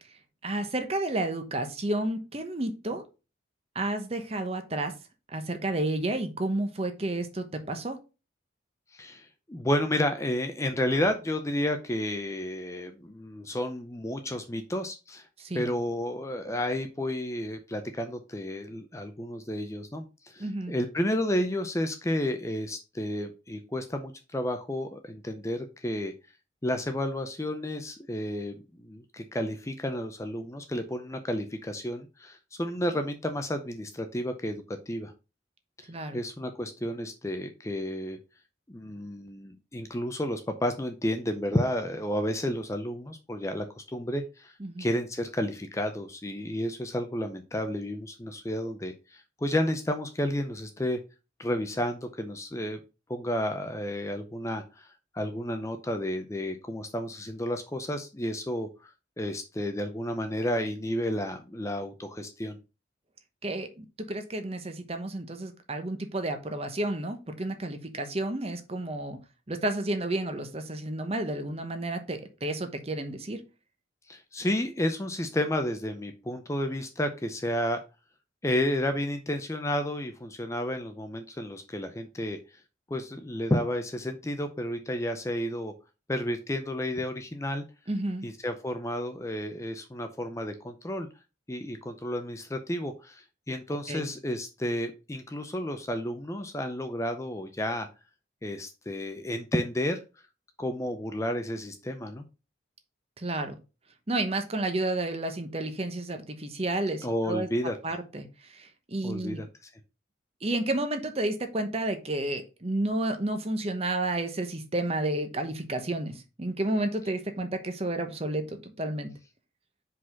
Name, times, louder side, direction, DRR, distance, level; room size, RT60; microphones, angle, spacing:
voice 1, 0.4-3.0 3.7-4.9 5.3-8.0 15.4-15.7 20.4-20.7 35.9-36.2 44.6-44.9 63.4-69.2 69.5-73.4 87.9-88.3 93.9-94.1 103.2-103.6 104.1-107.5 107.8-108.3 108.6-109.4 110.4-119.1, right 1 dB, 30° right, 7 dB, 0.9 m, -31 dB
voice 2, 8.9-15.3 15.5-26.1 26.6-35.1 35.8-38.2 38.7-51.0 51.4-52.8 53.1-54.9 55.1-58.7 59.2-62.6 74.1-77.8 78.4-82.4 82.9-85.7 86.1-87.6 88.2-91.1 91.5-97.9 98.4-100.0 100.6-102.3 107.0-107.8 109.0-109.7, left 1 dB, 15° left, 7 dB, 0.5 m, -31 dB
5.0 x 4.0 x 5.7 m, 0.30 s
head